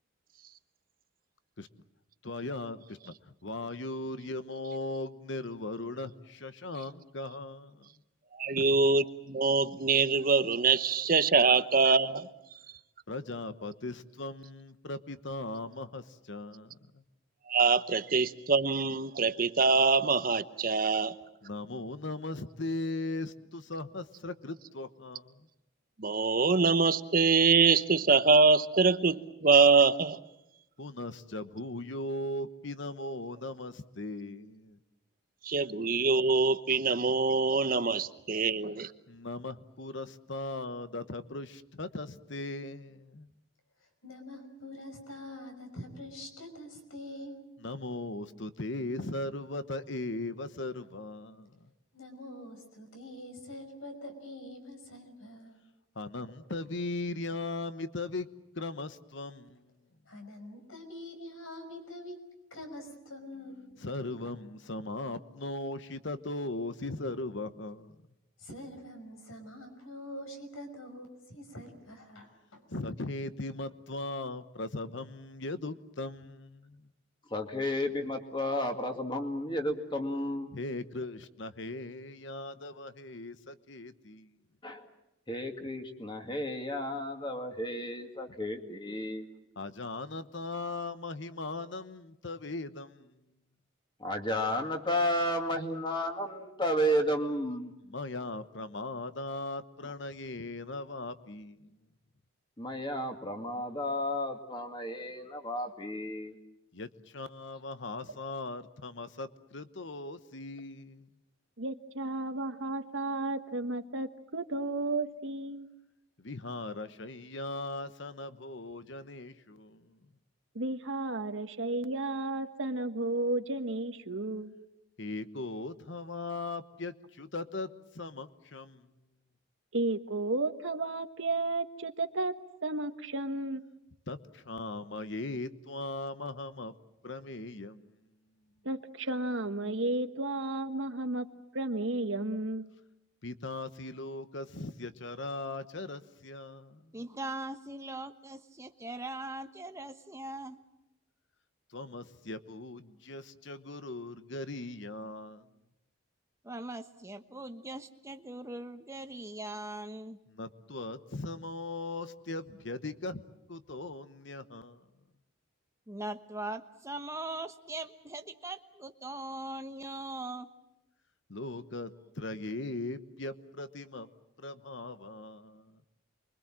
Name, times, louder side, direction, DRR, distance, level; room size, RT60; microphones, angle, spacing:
voice 1, 2.2-3.1 3.4-7.9 13.1-17.0 21.4-25.5 30.8-34.8 39.1-43.3 47.6-51.5 56.0-58.3 58.6-59.6 63.8-67.9 72.7-76.9 77.5-77.6 80.5-84.3 89.6-93.1 97.9-101.7 106.7-111.1 116.2-120.0 125.0-128.9 134.1-136.7 137.0-137.9 143.2-146.9 151.7-155.4 160.3-163.2 163.5-164.8 171.3-174.1 174.4-175.8, left 2 dB, 60° left, 12 dB, 1.1 m, -39 dB
voice 2, 8.4-12.3 17.5-21.1 26.0-30.2 35.4-38.9, right 4 dB, 40° right, 12 dB, 0.9 m, -24 dB
voice 3, 44.0-47.4 51.9-55.6 60.1-62.2 62.5-64.3 68.4-72.7, left 1 dB, 75° left, 6 dB, 5.7 m, -45 dB
voice 4, 77.3-80.5 84.6-84.9 85.3-89.3 94.0-97.7 102.6-106.3, equal, 20° left, 4 dB, 2.2 m, -32 dB
voice 5, 111.6-115.7 120.5-124.5 129.7-132.3 132.6-133.6 138.6-141.2 141.5-142.7, right 2 dB, 65° right, 8 dB, 1.4 m, -33 dB
voice 6, 146.9-150.6 156.4-160.2 165.9-170.5, right 2 dB, 15° right, 7 dB, 1.1 m, -40 dB
28.5 x 23.5 x 7.6 m, 0.89 s
head